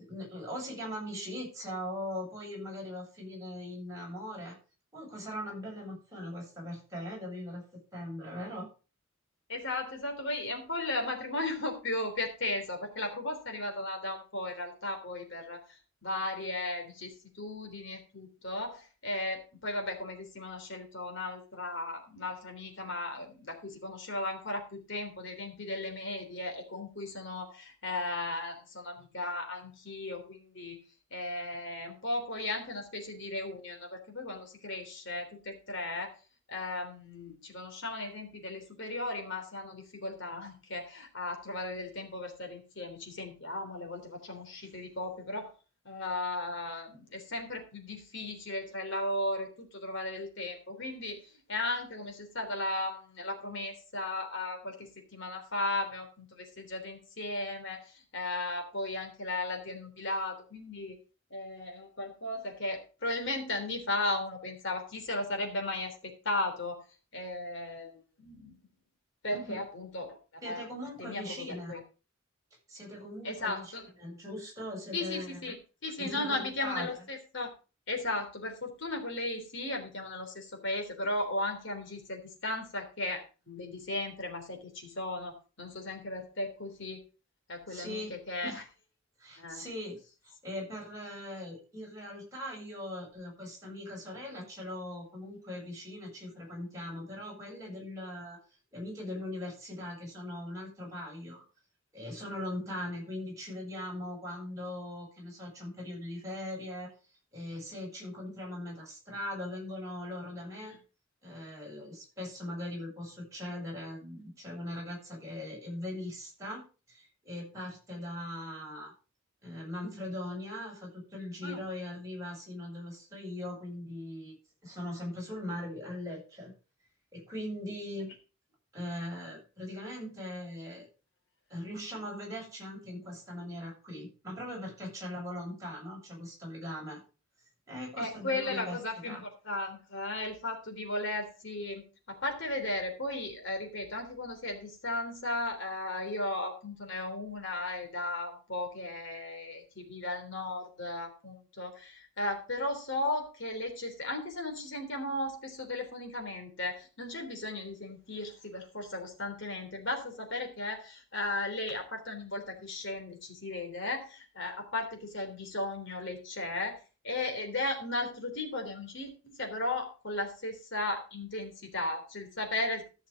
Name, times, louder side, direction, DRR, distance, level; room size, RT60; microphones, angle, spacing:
voice 1, 0.0-4.6 4.9-7.6 7.9-8.7 69.3-69.6 70.4-71.7 72.7-73.7 74.0-75.4 76.0-76.9 87.7-88.1 88.4-88.6 89.2-98.4 98.7-101.4 101.9-106.9 107.3-110.8 111.2-118.9 119.4-124.4 124.6-126.5 127.1-128.1 128.7-130.9 131.5-137.0 137.7-138.8 139.0-139.2, left 1 dB, 15° right, -3 dB, 7.8 m, -40 dB
voice 2, 9.5-30.8 31.1-36.1 36.5-45.5 45.8-61.0 61.3-66.8 67.1-68.6 69.2-70.6 71.0-71.8 73.2-73.9 74.9-77.5 77.9-87.0 87.5-88.6 89.4-89.6 110.6-110.8 121.4-121.6 138.0-166.8 167.0-172.8, left 2 dB, 65° left, 4 dB, 3.4 m, -36 dB
14.5 x 6.5 x 5.1 m, 0.33 s
head